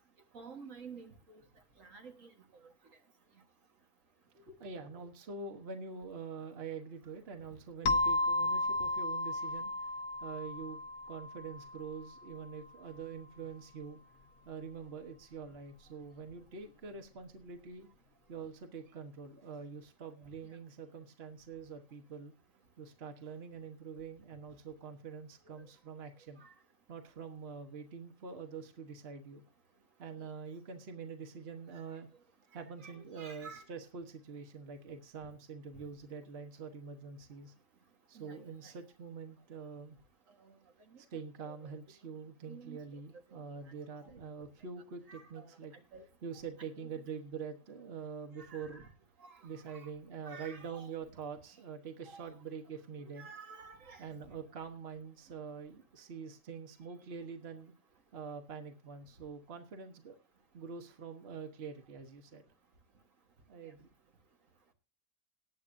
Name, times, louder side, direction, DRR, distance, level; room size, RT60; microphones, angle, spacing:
voice 1, 0.3-1.4 1.8-2.3 8.8-8.9 26.4-26.5 32.5-33.6 38.2-38.4 40.4-40.5 40.9-41.0 41.4-41.7 42.5-42.8 43.7-43.8 45.1-45.5 45.9-46.1 46.8-46.9 48.4-48.9 49.2-49.4 49.7-49.9 50.2-50.9 52.1-52.3 53.1-54.1, right 5 dB, 80° right, 4 dB, 1.9 m, -51 dB
voice 2, 4.3-9.9 10.2-10.8 11.1-14.0 14.4-17.9 18.3-22.3 22.8-26.4 26.9-29.4 30.0-32.1 32.5-37.5 38.1-40.0 41.0-45.7 46.2-48.9 49.4-53.3 54.0-57.7 58.1-60.2 60.5-62.4 63.5-63.9, right 5 dB, 50° right, 4 dB, 1.4 m, -45 dB
sound 1, 7.9-12.3, left 2 dB, 60° left, 1.0 m, -34 dB
18.5 x 8.6 x 2.6 m, 0.32 s
omnidirectional pair, 1.4 m